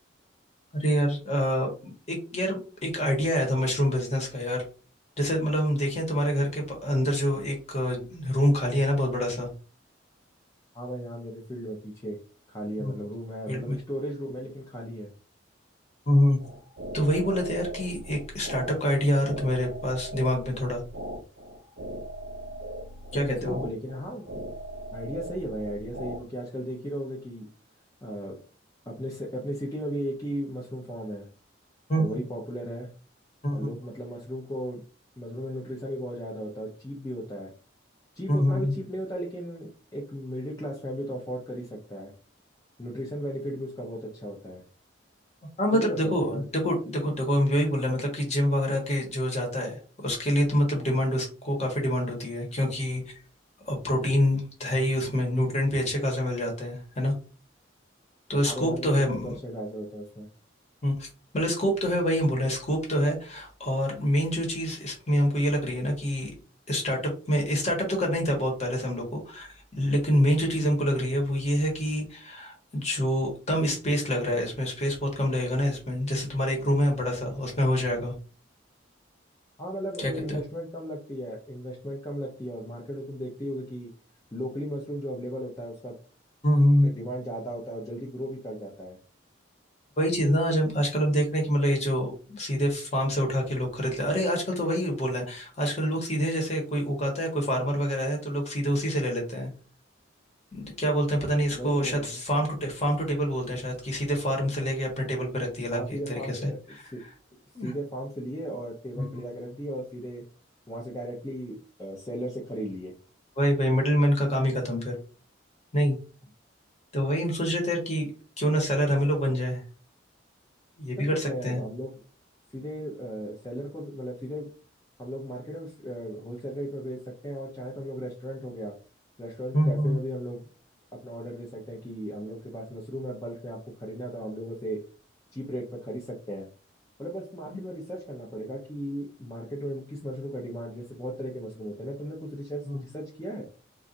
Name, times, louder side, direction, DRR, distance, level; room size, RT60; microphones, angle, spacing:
voice 1, 0.7-4.6 5.2-9.5 12.8-12.9 13.5-13.8 16.1-16.4 16.9-20.8 23.1-23.6 31.9-32.1 33.4-33.7 38.3-38.7 45.6-53.0 53.7-57.1 58.3-59.3 60.8-61.1 61.3-66.3 66.7-78.1 80.0-80.4 86.4-86.9 90.0-99.5 100.5-106.5 106.8-106.9 107.5-107.7 108.9-109.2 113.4-114.9 115.7-116.0 116.9-118.1 118.4-119.6 120.8-121.6 129.5-130.0 142.6-142.8, equal, 35° left, 1 dB, 1.0 m, -26 dB
voice 2, 10.7-12.2 12.5-15.1 23.1-24.4 24.9-27.5 28.0-28.4 28.9-31.3 31.9-32.9 33.5-34.8 35.2-37.6 38.1-42.1 42.8-44.6 45.7-46.5 58.5-60.3 79.6-83.9 84.3-86.0 86.8-89.0 101.5-102.2 105.7-106.6 106.9-107.0 107.6-110.2 110.7-112.9 121.0-121.9 122.5-124.5 125.0-128.7 129.2-130.5 131.0-134.8 135.3-136.5 137.0-143.5, equal, 20° left, -3 dB, 0.5 m, -36 dB
sound 1, 16.4-26.2, right 1 dB, 75° right, 0.7 m, -39 dB
2.5 x 2.3 x 3.9 m, 0.37 s
head